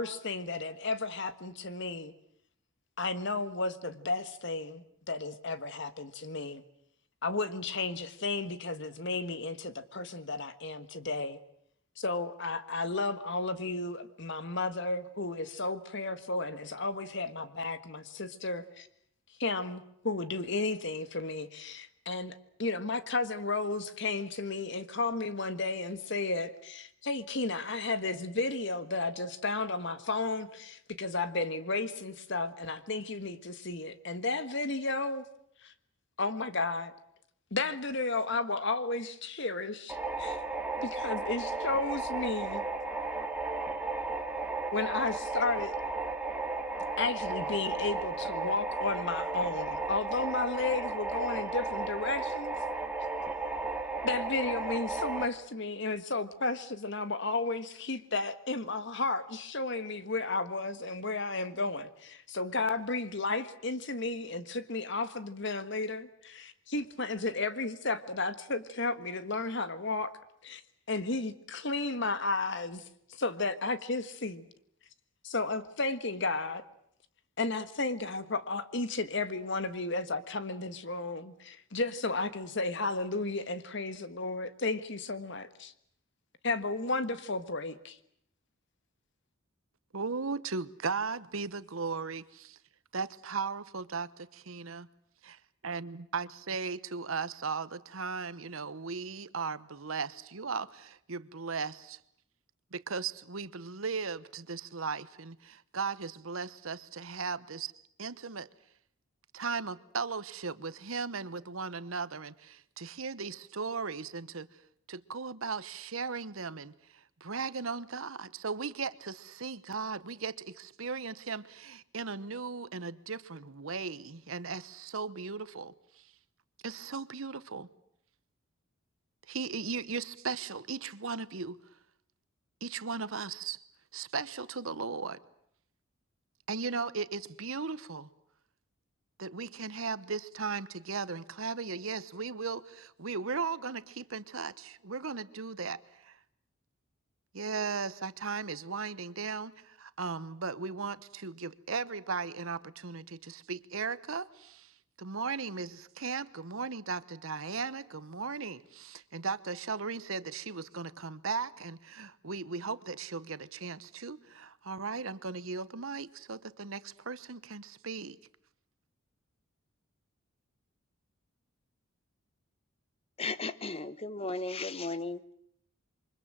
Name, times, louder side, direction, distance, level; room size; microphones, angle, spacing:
voice 1, 0.0-2.1 3.0-6.6 7.2-11.4 12.0-18.9 19.4-35.2 35.6-35.7 36.2-36.9 37.5-40.4 40.8-42.6 44.7-45.8 47.0-52.6 54.0-70.1 70.4-70.6 70.9-72.8 73.1-74.4 75.2-76.6 77.4-85.7 86.4-88.0, left 3 dB, 60° left, 1.6 m, -33 dB
sound 1, 39.9-55.3, right 3 dB, 5° right, 2.1 m, -34 dB
voice 2, 89.9-92.6 92.9-94.9 95.3-95.4 95.6-102.0 102.7-107.7 108.0-108.5 109.3-114.5 114.9-116.7 117.2-126.0 126.6-127.7 129.3-131.6 132.6-133.6 133.9-135.2 136.5-138.1 139.2-146.2 147.3-154.7 155.0-168.2, right 5 dB, 80° right, 1.1 m, -37 dB
voice 3, 173.2-175.3, left 3 dB, 30° left, 1.0 m, -35 dB
28.0 x 24.0 x 7.6 m
head